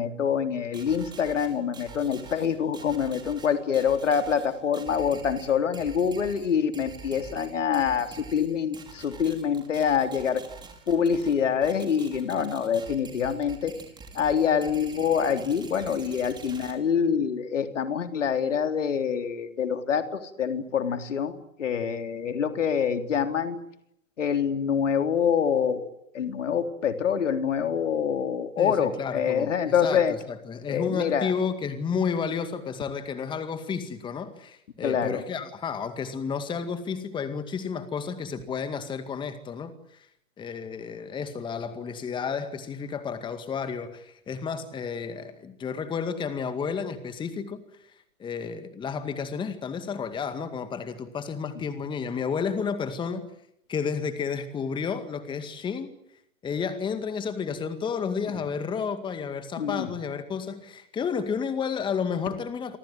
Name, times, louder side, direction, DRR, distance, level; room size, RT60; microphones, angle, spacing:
voice 1, 0.0-10.4 10.9-13.7 14.2-23.6 24.2-25.9 26.1-30.1 30.7-31.3 34.8-35.2 59.6-59.9, left 7 dB, 60° left, 7 dB, 3.5 m, -26 dB
sound 1, 0.7-16.7, right 4 dB, 10° right, 5.5 m, -45 dB
voice 2, 28.6-40.1 40.4-47.6 48.2-53.3 53.7-55.9 56.4-62.8, left 6 dB, 10° left, 10 dB, 2.1 m, -31 dB
29.5 x 24.5 x 7.9 m, 0.78 s
figure-of-eight pair, 120°, 41 cm